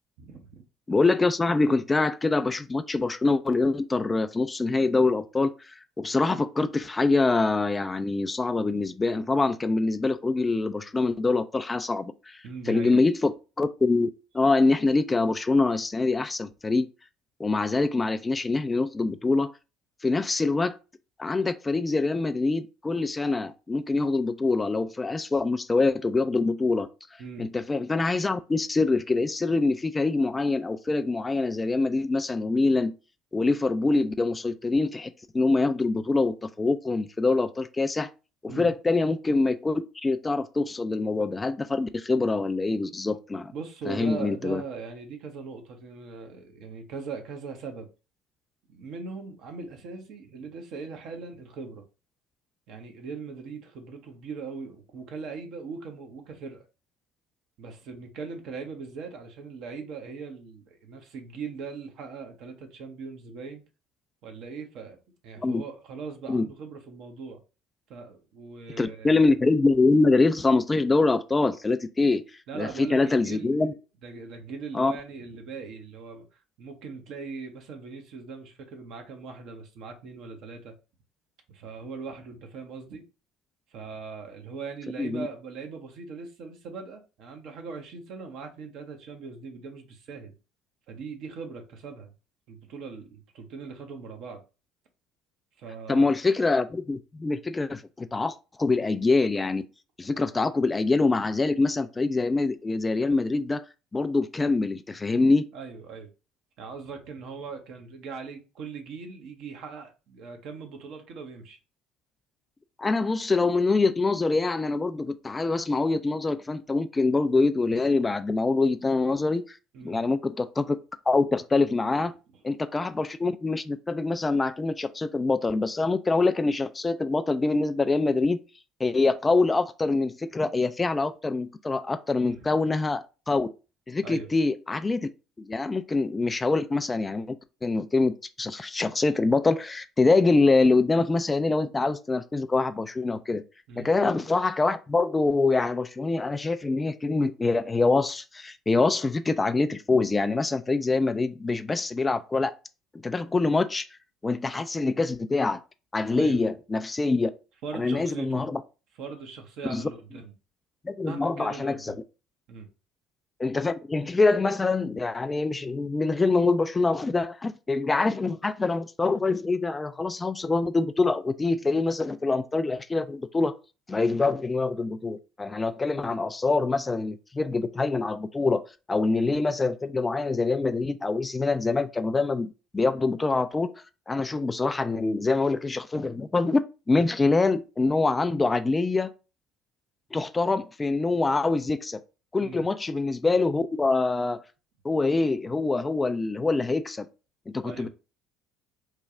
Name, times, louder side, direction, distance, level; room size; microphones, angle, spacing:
voice 1, 0.2-0.6 12.4-13.0 27.2-27.5 38.5-38.7 43.5-47.9 48.7-51.8 52.7-56.6 57.6-63.6 64.2-65.0 65.2-67.4 67.9-69.1 72.5-73.7 74.0-76.3 76.6-80.7 81.5-83.0 83.7-90.3 90.9-92.1 92.5-94.4 95.6-96.1 105.5-106.1 106.6-111.6 119.7-120.0 132.2-132.4 134.0-134.3 143.7-143.9 156.2-156.4 157.6-158.4 159.0-160.3 161.0-162.0 162.5-162.7 192.4-192.6 197.6-197.9, right 5 dB, 60° right, 0.8 m, -40 dB
voice 2, 0.9-14.1 14.3-16.9 17.4-19.5 20.0-20.7 21.2-26.9 27.4-32.9 33.3-38.1 38.4-43.5 43.9-44.6 65.4-65.6 66.3-66.4 68.8-72.2 72.5-73.7 74.7-74.9 85.0-85.3 95.9-99.6 100.0-103.6 103.9-105.5 112.8-119.6 119.8-120.8 121.1-122.1 122.4-128.4 128.8-133.5 133.9-135.1 135.4-143.4 143.8-152.5 153.0-153.9 154.2-155.6 155.9-157.3 157.7-158.6 159.7-159.8 160.8-162.0 163.4-173.5 173.9-183.7 184.1-186.6 186.9-189.1 190.1-192.0 192.3-194.4 194.8-197.1 197.5-197.9, left 3 dB, 20° left, 0.3 m, -25 dB
3.2 x 2.3 x 3.7 m
hypercardioid pair, 60°, 0 cm